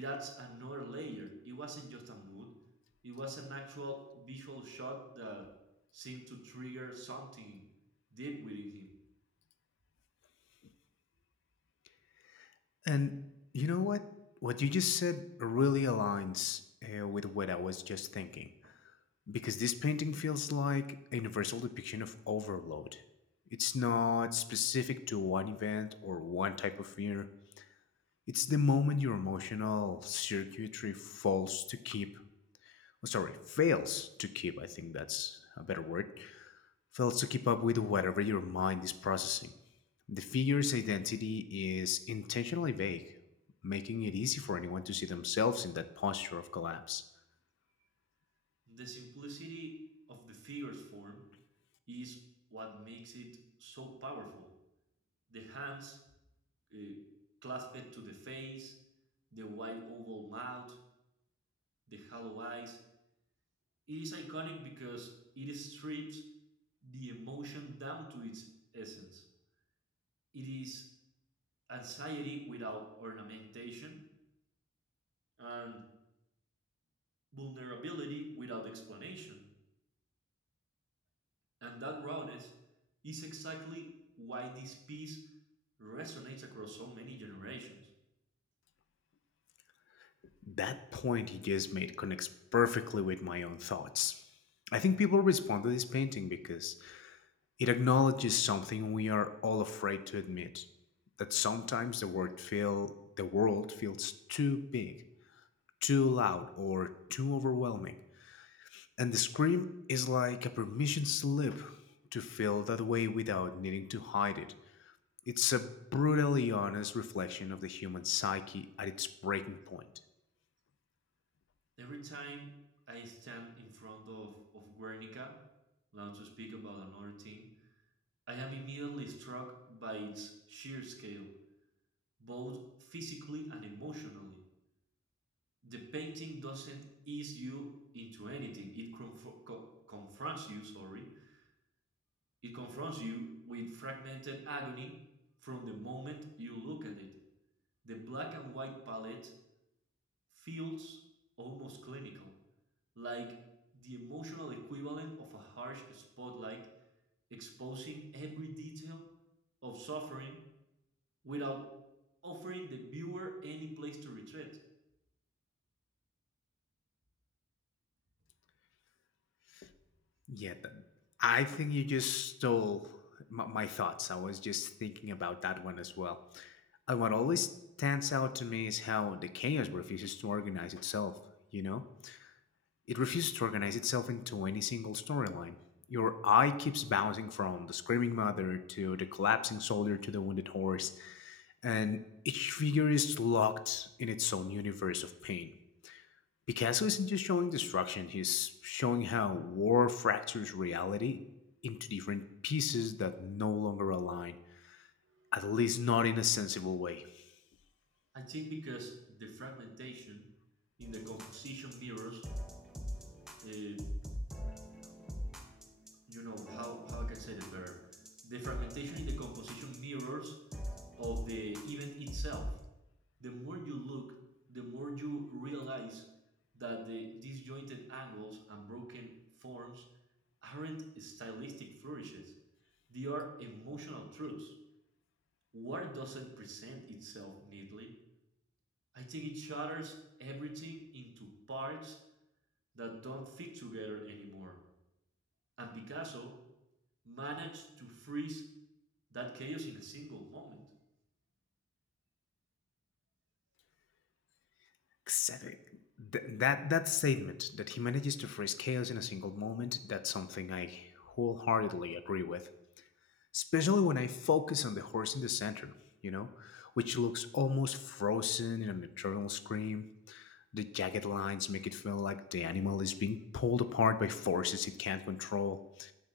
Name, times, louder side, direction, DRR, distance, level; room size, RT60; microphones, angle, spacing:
voice 1, 0.0-2.5 3.0-5.5 5.9-7.7 8.1-8.9 18.6-18.7 48.7-49.8 50.1-51.2 51.9-52.2 52.5-54.5 55.3-56.0 56.7-57.0 57.4-58.7 59.3-60.8 61.9-62.8 63.9-66.2 66.8-68.5 68.7-69.2 70.3-70.9 71.7-74.0 75.4-75.8 77.3-79.4 81.6-82.5 83.0-83.9 84.2-85.2 85.8-87.8 121.8-122.5 122.9-125.4 125.9-127.5 128.3-131.3 132.2-134.4 135.6-141.4 142.4-145.0 145.4-147.1 147.8-149.3 150.4-151.0 151.4-152.3 153.0-153.4 153.7-156.7 157.3-159.1 159.6-160.4 161.2-161.7 162.2-164.6 205.0-205.3 208.1-210.3 210.8-212.2 213.4-213.8 216.1-217.8 218.2-220.3 221.0-222.6 223.2-224.2 224.5-226.0 226.5-229.8 230.4-232.3 232.9-234.5 235.5-237.9 238.9-242.0 242.7-244.6 245.6-246.4 247.0-248.4 249.1-250.6, right 1 dB, 70° right, 3 dB, 0.9 m, -44 dB
voice 2, 13.5-14.0 14.4-18.5 19.3-23.0 23.6-27.3 27.6-27.7 28.3-32.1 33.0-36.5 36.9-39.5 40.1-43.0 43.6-47.0 90.5-94.2 94.7-97.2 97.6-100.7 101.2-104.9 105.8-107.9 108.2-111.8 112.1-114.5 115.3-119.8 170.3-170.8 171.2-172.8 173.3-176.6 176.9-177.5 177.8-181.2 181.5-182.2 182.9-185.6 185.9-192.0 192.3-195.5 195.8-196.0 196.5-201.2 201.6-204.4 204.7-204.8 205.3-207.0 255.1-255.6 256.0-262.4 263.3-265.7 266.0-275.9, left 6 dB, 70° left, 13 dB, 0.3 m, -33 dB
sound 1, 210.8-222.6, equal, 5° right, 0.6 m, -42 dB
6.7 x 6.5 x 2.7 m, 0.88 s
head